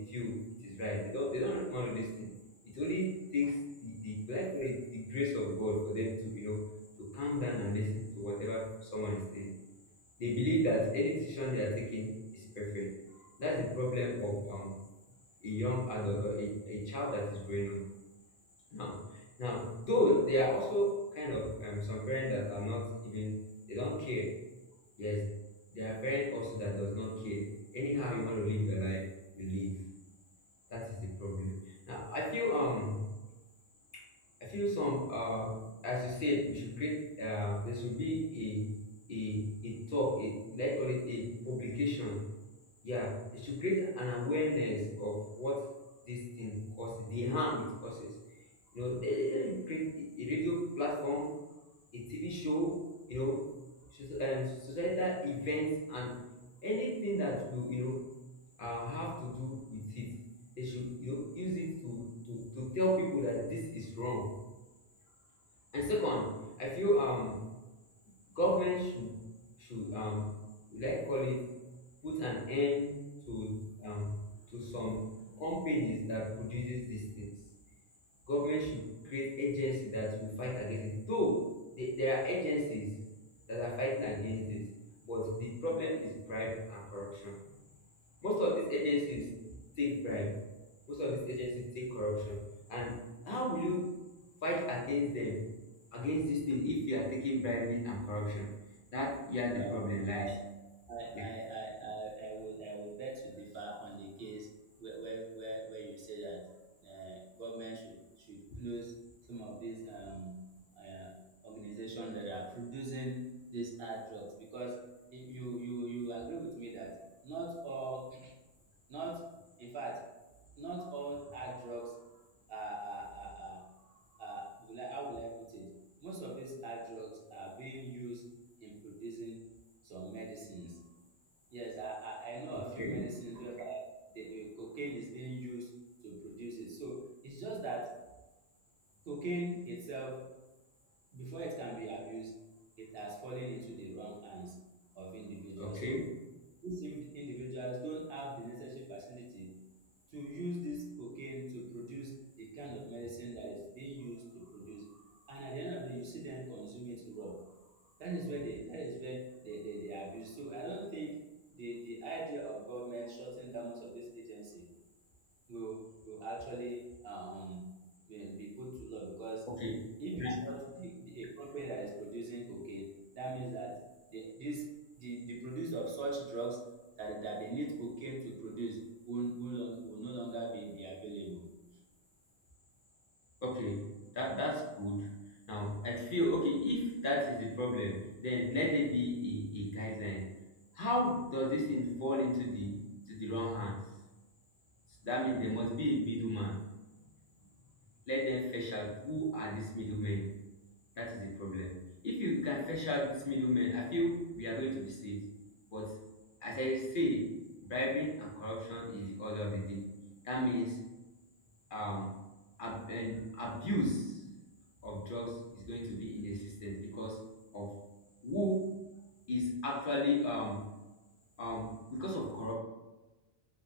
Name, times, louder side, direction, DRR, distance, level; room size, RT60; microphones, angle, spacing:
voice 1, 0.0-2.3 2.6-6.6 7.0-9.5 10.2-12.9 13.4-14.7 15.4-17.8 18.7-23.4 23.7-24.4 25.0-25.3 25.7-29.8 30.7-33.0 33.9-34.1 34.4-38.7 39.1-42.3 42.8-45.7 46.1-48.2 48.7-51.4 51.9-53.5 53.9-56.3 56.6-58.1 58.6-60.1 60.6-64.3 65.7-67.4 68.4-69.2 69.6-70.3 70.7-71.5 72.0-74.2 74.5-77.3 78.3-83.0 83.5-84.7 85.0-87.4 88.2-89.3 89.8-90.4 90.9-92.4 92.7-94.0 94.4-95.5 95.9-98.5 98.9-100.3 132.5-133.1 145.6-146.0 169.5-169.8 170.2-170.3 183.4-183.8 184.1-185.1 185.5-190.3 190.8-193.8 195.0-196.6 198.1-200.3 201.0-201.8 202.0-205.2 205.7-206.0 206.4-207.3 207.6-209.9 210.2-210.8 211.7-212.1 212.6-214.2 214.8-217.2 217.5-217.8 218.2-218.7 219.3-220.7 221.4-222.5, left 1 dB, 60° left, -2 dB, 0.7 m, -34 dB
voice 2, 100.9-104.5 104.8-106.4 106.8-109.0 109.3-110.5 110.8-111.1 111.4-118.3 118.9-120.1 120.6-122.2 122.5-125.7 126.0-129.5 129.8-130.9 131.5-138.0 139.1-140.3 141.1-142.4 142.8-144.6 144.9-146.1 146.6-149.5 150.1-157.7 158.0-161.2 161.6-164.7 165.5-167.7 168.0-169.5 170.0-174.7 175.0-176.7 177.0-181.5, right 2 dB, 65° right, -1 dB, 0.8 m, -42 dB
2.8 x 2.1 x 2.5 m, 1.1 s
omnidirectional pair, 1.1 m